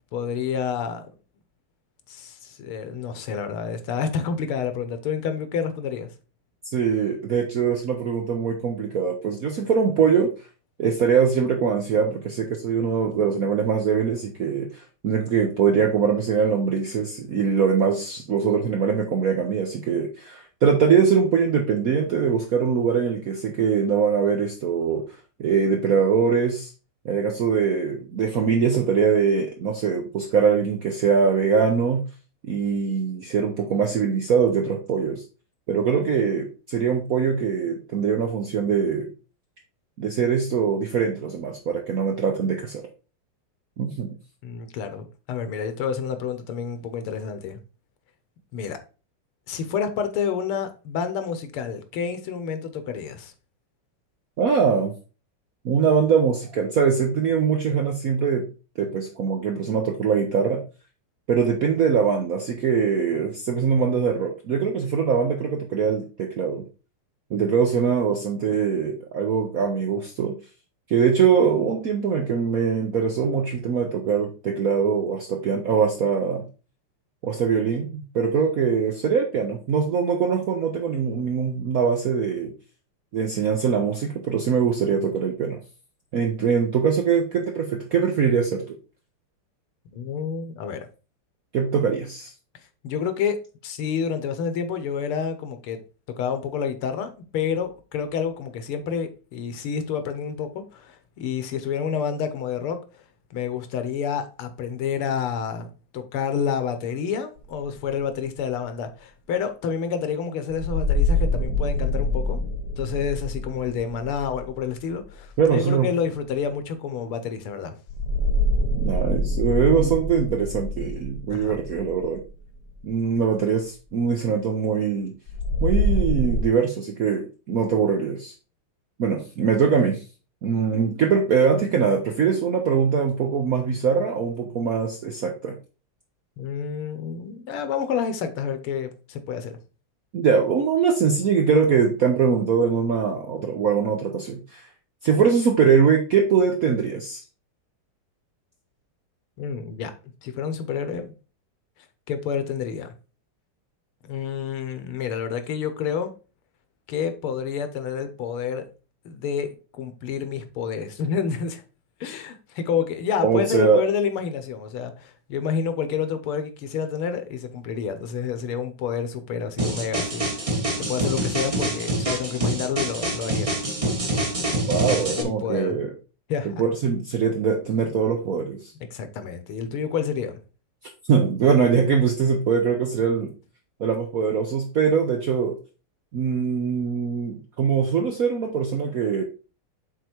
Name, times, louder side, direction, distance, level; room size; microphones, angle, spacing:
voice 1, 0.1-1.0 2.1-6.1 44.4-47.6 48.5-48.8 49.5-53.3 89.9-90.9 92.8-93.4 93.6-95.8 96.2-102.8 103.3-105.7 105.9-112.4 112.8-117.8 121.3-121.6 136.4-139.6 149.4-149.9 150.2-151.1 152.1-152.9 154.0-156.1 156.9-158.6 159.1-159.5 159.7-161.6 162.0-173.6 174.9-175.8 176.3-176.6 178.9-180.4, left 7 dB, 80° left, 1.8 m, -29 dB
voice 2, 6.7-10.3 10.8-25.0 25.4-26.7 27.0-32.1 32.4-35.2 35.7-39.1 40.0-42.9 43.8-44.1 54.4-54.9 55.6-58.5 58.8-60.6 61.3-66.6 67.3-70.4 70.9-76.5 77.2-82.5 83.1-85.6 86.1-88.8 91.5-92.3 115.4-115.9 118.8-122.2 122.8-125.1 125.6-128.3 129.0-130.0 130.4-135.6 140.1-144.7 145.0-147.2 163.2-163.8 174.7-175.9 176.4-178.7 181.1-183.3 183.8-185.6 186.1-189.2, right 6 dB, 70° right, 0.8 m, -22 dB
sound 1, 107.4-107.5 110.5-115.2 117.9-123.0 125.3-126.4, left 1 dB, 55° left, 1.4 m, -25 dB
sound 2, 169.6-175.2, right 1 dB, 20° right, 0.9 m, -26 dB
6.9 x 4.1 x 4.4 m
omnidirectional pair, 2.4 m